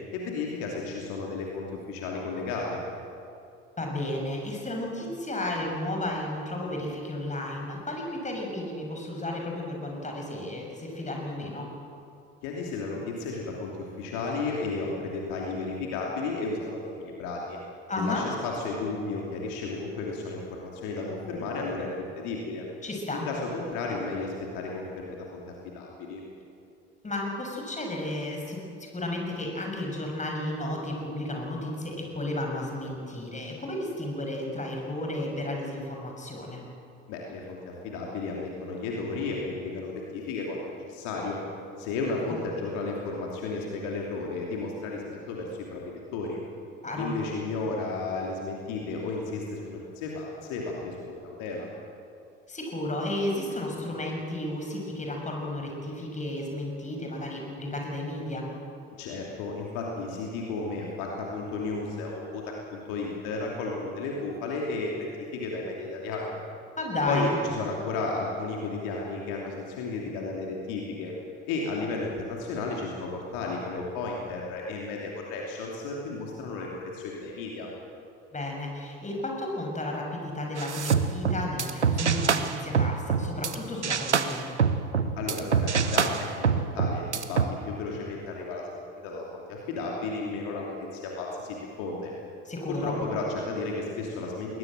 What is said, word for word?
e verifica se ci sono delle fonti ufficiali collegate. Va bene, e se la notizia è nuova e non trovo verifiche online, quali criteri minimi posso usare proprio per valutare se, se fidarmi o meno? Chiedi se la notizia cita fonti ufficiali e offre dettagli verificabili e usa nomi equilibrati. Se lascia Ah, spazio ai dubbi o chiarisce comunque che sono informazioni da confermare, allora è più credibile. ci sta. In caso contrario, è meglio aspettare conferme da fonti affidabili. Ma può succedere si- sicuramente che anche i giornali noti pubblicano notizie e poi le vanno a smentire. Come distinguere tra errore e vera disinformazione? Beh, le fonti affidabili ammettono gli errori e pubblicano rettifiche quando necessario. Se una fonte aggiorna le informazioni e spiega l'errore, dimostra rispetto verso i propri lettori. Chi Chiaro? invece ignora le smentite o insiste su notizie false va preso con cautela. Sicuro, e esistono strumenti o siti che raccolgono rettifiche e smentite, magari pubblicate dai media? Certo, infatti siti come facta punto news o votac punto it raccolgono delle bufale e rettifiche dai media italiani. Ma dai, Poi ci sono ancora alcuni quotidiani che hanno sezioni dedicate alle rettifiche e a livello internazionale ci sono portali come Pointer e Media Corrections che mostrano le correzioni dei media. bene. E quanto conta la rapidità della smentita nel diffondere una notizia falsa, soprattutto sulla televisione? Allora la rapidità è fondamentale, infatti più velocemente arriva la smentita da fonti affidabili, meno la notizia falsa si diffonde. Purtroppo Sicuro? però c'è da dire che spesso la smentita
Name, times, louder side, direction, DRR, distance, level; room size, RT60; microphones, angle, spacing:
voice 1, 0.1-2.8 12.4-17.6 18.0-21.9 22.1-22.6 23.1-26.2 37.1-41.4 41.8-46.4 47.0-51.7 59.0-62.4 62.7-66.4 67.1-71.1 71.5-77.7 85.1-92.1 92.7-94.6, left 3 dB, 60° left, -1 dB, 3.1 m, -33 dB
voice 2, 3.8-11.7 17.9-18.3 22.8-23.3 27.0-36.6 42.3-42.4 46.8-47.1 52.5-58.5 66.7-67.4 78.3-84.5 92.5-93.0, left 1 dB, 20° left, 1 dB, 6.6 m, -33 dB
sound 1, 80.6-83.5 83.8-87.4, right 6 dB, 85° right, 0.9 m, -26 dB
21.0 x 19.5 x 7.7 m, 2.5 s
figure-of-eight pair, 55°, 34 cm